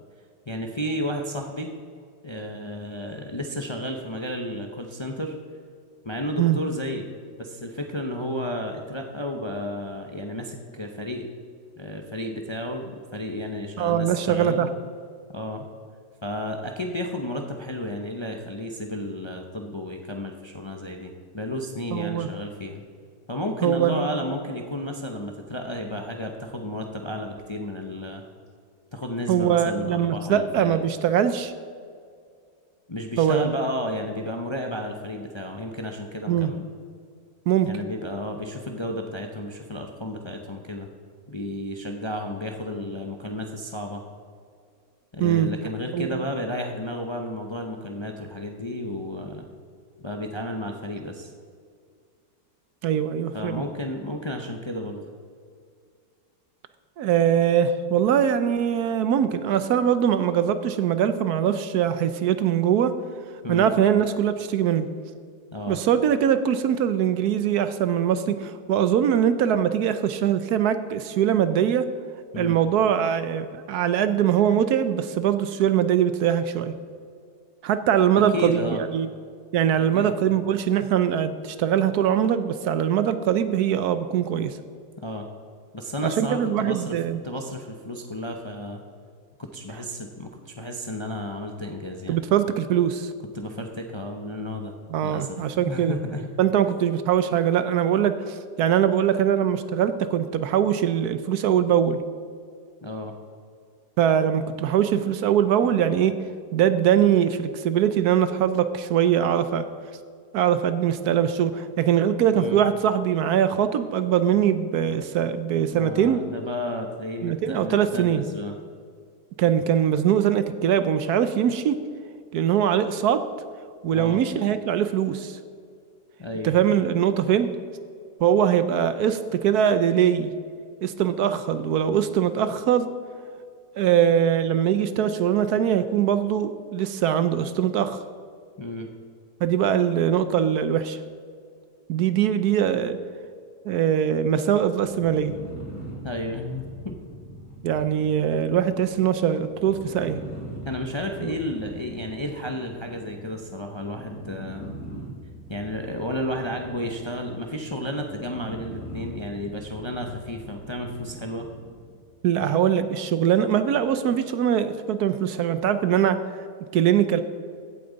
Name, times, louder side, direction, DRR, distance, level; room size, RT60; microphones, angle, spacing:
voice 1, 0.5-1.7 2.2-5.3 6.0-7.1 7.4-11.3 11.8-14.7 15.3-15.7 16.2-22.8 23.3-28.2 28.9-30.8 32.9-36.6 37.6-40.9 41.3-44.0 45.1-49.5 50.0-51.3 53.3-55.0 63.4-63.7 65.5-65.8 72.3-72.6 78.1-78.8 79.7-80.2 85.0-85.2 85.7-87.0 87.2-88.8 89.4-92.2 93.3-94.7 95.0-95.4 95.7-96.3 102.8-103.1 112.4-112.6 115.7-118.6 123.9-124.2 126.2-126.6 138.6-138.9 146.0-147.0 150.6-154.7 155.5-161.5 162.4-162.5, left 1 dB, 25° left, 3 dB, 0.6 m, -32 dB
voice 2, 13.8-14.7 21.9-22.3 23.6-24.4 29.3-31.5 33.2-33.6 36.3-36.5 37.5-37.7 45.2-45.5 45.9-46.2 52.8-53.6 57.0-63.0 63.5-64.9 65.7-71.9 72.4-76.7 77.6-79.1 79.5-84.5 86.0-87.2 92.1-93.1 94.9-96.0 96.4-102.0 104.0-106.1 106.5-109.6 110.3-116.2 117.2-118.2 119.4-121.8 122.3-123.2 123.8-125.4 126.4-127.5 128.2-130.3 130.8-132.9 133.8-138.0 139.4-141.0 141.9-143.0 143.6-145.3 147.6-150.2 151.2-151.3 162.2-166.2 166.7-167.2, right 9 dB, 75° right, 11 dB, 1.1 m, -22 dB
sound 1, 144.7-162.0, right 1 dB, 60° left, 3.1 m, -41 dB
15.5 x 8.6 x 4.0 m, 2.1 s
omnidirectional pair, 1.8 m